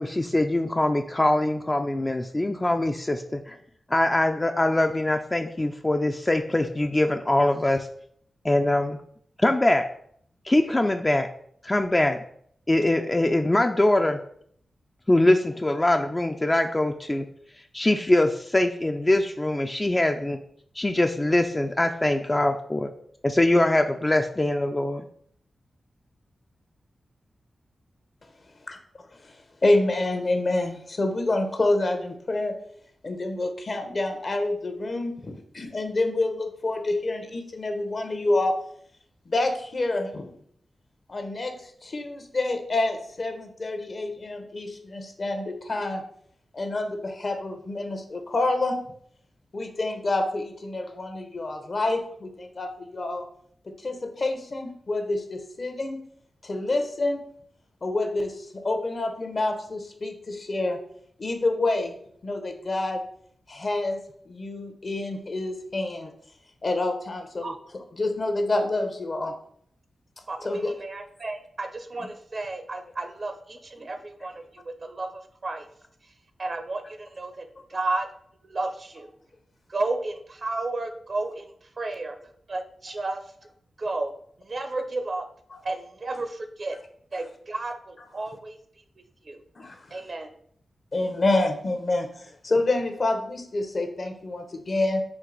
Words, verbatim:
But she said, you can call me Carla, you can call me Minister, you can call me Sister. I, I, I love you, and I thank you for this safe place you've given all of us. And um, come back. Keep coming back. Come back. If, if, if my daughter, who listens to a lot of rooms that I go to, she feels safe in this room, and she hasn't, she just listens. I thank God for it. And so you all have a blessed day in the Lord. Amen, amen. So we're going to close out in prayer, and then we'll count down out of the room, and then we'll look forward to hearing each and every one of you all back here on next Tuesday at seven thirty a.m. Eastern Standard Time. And on the behalf of Minister Carla, we thank God for each and every one of y'all's life. We thank God for y'all participation, whether it's just sitting to listen, or whether it's open up your mouths to speak, to share. Either way, know that God has you in his hands at all times. So just know that God loves you all. So, may I say, I just want to say, I, I love each and every one of you with the love of Christ. And I want you to know that God loves you. Go in power, go in prayer, but just go. Never give up and never forget that God will always be with you. Amen. Amen. Amen. So, Heavenly Father, we still say thank you once again.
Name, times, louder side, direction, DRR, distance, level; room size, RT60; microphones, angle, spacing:
voice 1, 0.0-3.6 3.9-7.9 8.4-9.0 9.4-9.9 10.5-11.3 11.6-12.2 12.7-14.2 15.1-17.3 17.7-20.4 20.8-22.9 23.2-25.0, left 1 dB, 25° left, 5 dB, 0.3 m, -23 dB
voice 2, 29.6-32.5 33.0-38.6 39.3-40.3 41.1-46.0 46.5-48.9 49.5-53.3 53.7-56.0 56.4-57.2 57.8-60.8 61.2-61.9 62.2-63.0 63.5-66.1 66.6-69.3 70.4-70.7 73.8-73.9 85.5-85.6 89.6-90.0 90.9-95.0, left 2 dB, 55° left, 6 dB, 0.7 m, -27 dB
voice 3, 70.3-75.7 76.4-77.4 77.7-78.1 78.4-79.1 79.7-81.5 81.8-82.2 82.5-83.2 83.8-84.1 84.4-85.2 85.6-86.8 87.1-88.6 89.2-89.4 89.9-90.3, right 2 dB, 55° right, 6 dB, 0.6 m, -32 dB
4.6 x 2.5 x 3.8 m, 0.65 s
cardioid pair, 50°, 0 cm